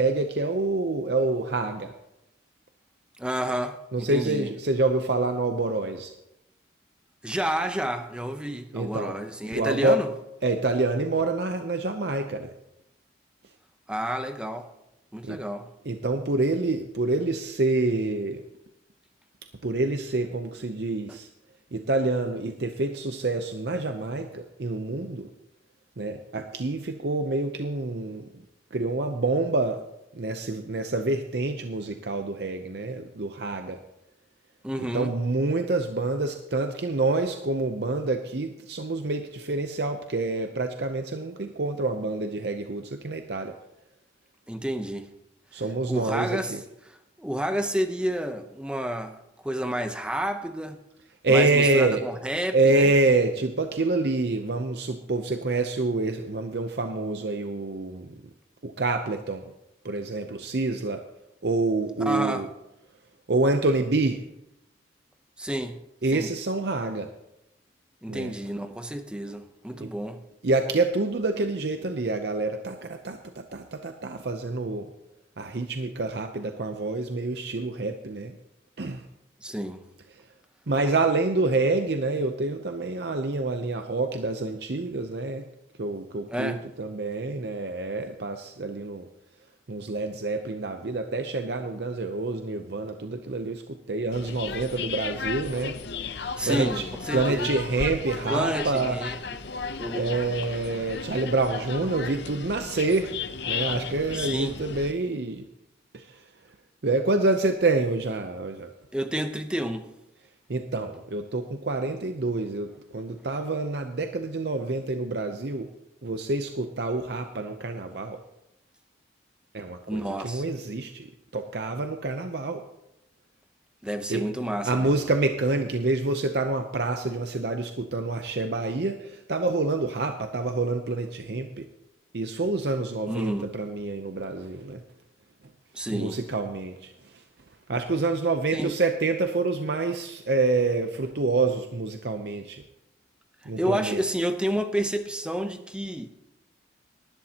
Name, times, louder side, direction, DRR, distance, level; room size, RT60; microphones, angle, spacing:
voice 1, 0.0-1.9 3.9-6.1 8.7-9.2 9.5-10.0 10.4-12.5 15.2-15.4 15.9-18.4 19.6-21.3 21.7-25.3 26.0-28.3 28.7-29.8 30.1-33.8 34.9-43.5 45.5-46.6 51.2-52.0 52.5-58.1 58.6-59.4 59.8-61.0 61.4-62.5 63.3-64.2 66.0-67.1 68.1-68.3 69.7-69.9 70.4-74.9 75.4-78.4 78.8-79.0 80.7-85.5 85.8-89.1 89.7-93.6 93.9-95.8 96.5-96.8 97.1-99.0 99.9-103.1 103.5-105.5 105.9-106.2 106.8-108.7 110.5-115.7 116.0-118.2 119.5-121.1 121.3-122.6 124.1-124.2 124.6-131.7 132.1-134.8 135.9-137.2 137.7-142.6 143.5-144.0, right 2 dB, 60° right, 6 dB, 0.7 m, -27 dB
voice 2, 3.2-4.5 7.2-10.1 13.9-14.7 15.1-15.7 21.1-21.2 34.6-35.1 44.5-45.1 45.9-46.6 46.9-50.8 51.3-52.9 62.0-62.4 65.4-65.8 66.1-66.3 68.0-70.2 79.4-79.8 86.3-86.6 96.4-97.5 98.3-99.4 99.8-100.2 104.1-104.6 108.9-109.9 119.9-120.4 123.8-125.0 133.1-133.5 135.7-136.2 138.5-138.8 143.6-146.1, equal, 5° right, 7 dB, 0.7 m, -30 dB
sound 1, 94.1-104.9, left 5 dB, 65° left, 0.6 m, -35 dB
18.5 x 11.5 x 2.9 m, 0.88 s
head